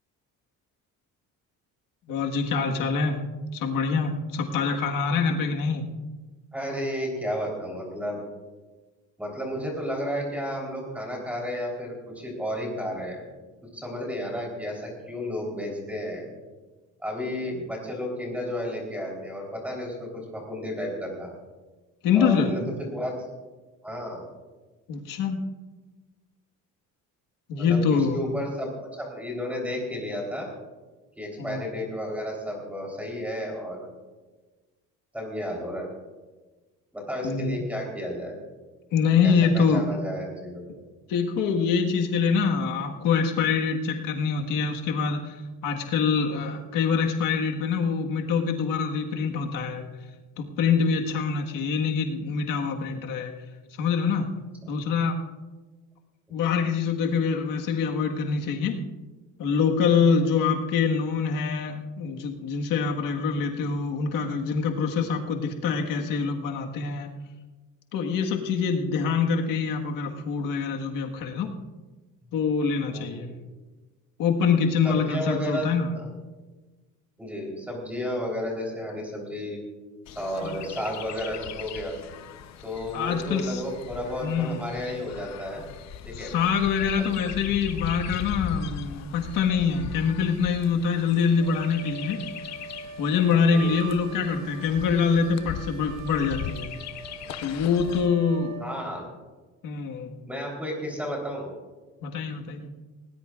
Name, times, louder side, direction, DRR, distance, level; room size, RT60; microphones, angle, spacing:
voice 1, 2.1-3.2 3.5-5.9 22.0-22.6 24.9-25.4 27.5-28.2 31.4-31.6 37.2-37.7 38.9-39.8 41.1-45.4 45.6-49.9 50.4-53.3 53.8-54.3 54.7-55.2 56.3-58.8 59.4-67.1 67.9-71.5 72.3-73.3 74.2-75.9 80.1-80.6 82.9-83.6 84.2-84.7 86.1-92.2 93.0-96.7 97.4-98.6 99.6-100.1 102.0-102.7, left 5 dB, 90° left, 2 dB, 1.6 m, -25 dB
voice 2, 6.5-8.2 9.2-13.3 13.7-16.3 17.0-21.3 22.1-23.3 23.8-24.3 27.6-30.5 31.2-33.9 35.1-35.9 36.9-38.3 39.2-40.6 72.9-73.3 74.8-75.7 75.9-76.1 77.2-79.6 80.2-81.9 82.6-85.6 86.0-86.3 87.0-87.1 93.5-93.8 98.6-99.1 100.3-101.5, equal, 5° right, -1 dB, 3.7 m, -32 dB
Chirp tweet, 80.1-98.1, left 9 dB, 55° left, 0.8 m, -39 dB
Wind instrument woodwind instrument, 91.3-98.8, right 6 dB, 35° right, 3.0 m, -43 dB
20.0 x 18.5 x 2.5 m, 1.3 s
cardioid pair, 180°, 32 cm